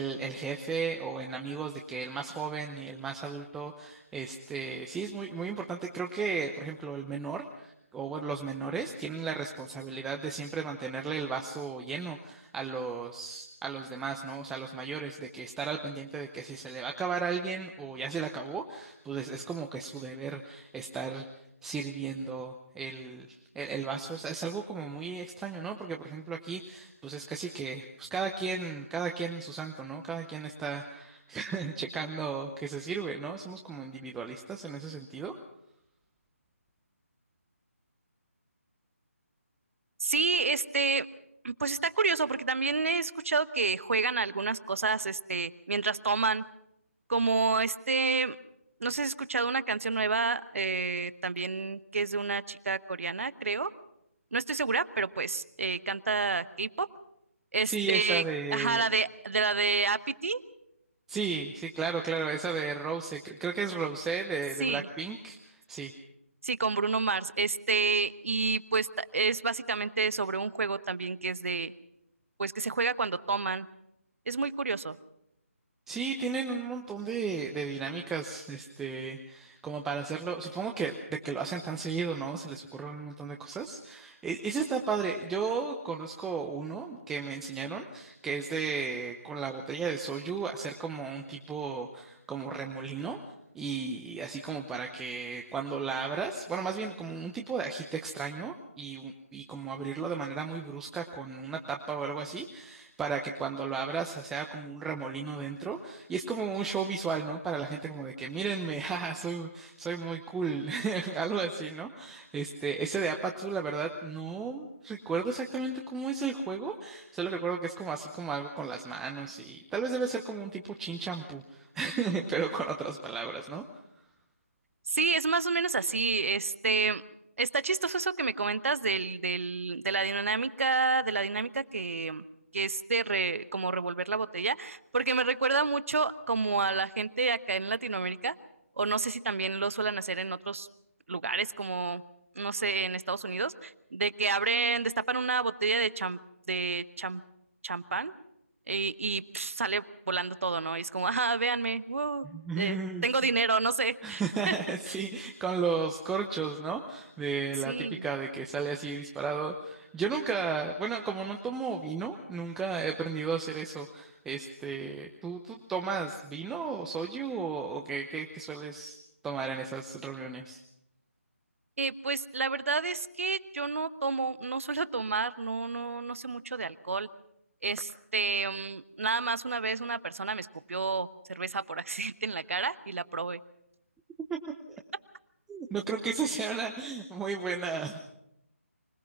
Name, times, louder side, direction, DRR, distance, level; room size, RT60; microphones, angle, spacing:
voice 1, 0.0-21.3 21.6-35.3 57.6-58.8 61.1-65.9 75.9-93.2 93.5-123.6 152.2-153.0 154.0-169.0 169.2-170.6 184.3-184.4 185.5-188.0, right 5 dB, 5° right, 3 dB, 0.7 m, -34 dB
voice 2, 40.0-41.1 41.4-46.4 47.1-48.4 48.8-53.7 54.3-56.9 57.5-58.2 58.5-60.4 64.6-64.9 66.4-71.7 72.4-73.7 74.3-75.0 124.9-127.0 127.4-132.2 132.5-138.3 138.8-140.7 141.1-142.0 142.3-146.2 146.5-147.2 147.6-148.1 148.7-152.3 152.6-154.5 154.9-155.0 157.6-158.1 171.8-177.1 177.6-183.4, right 4 dB, 65° right, 15 dB, 1.0 m, -29 dB
25.0 x 18.0 x 5.9 m, 0.81 s
figure-of-eight pair, 155°, 8 cm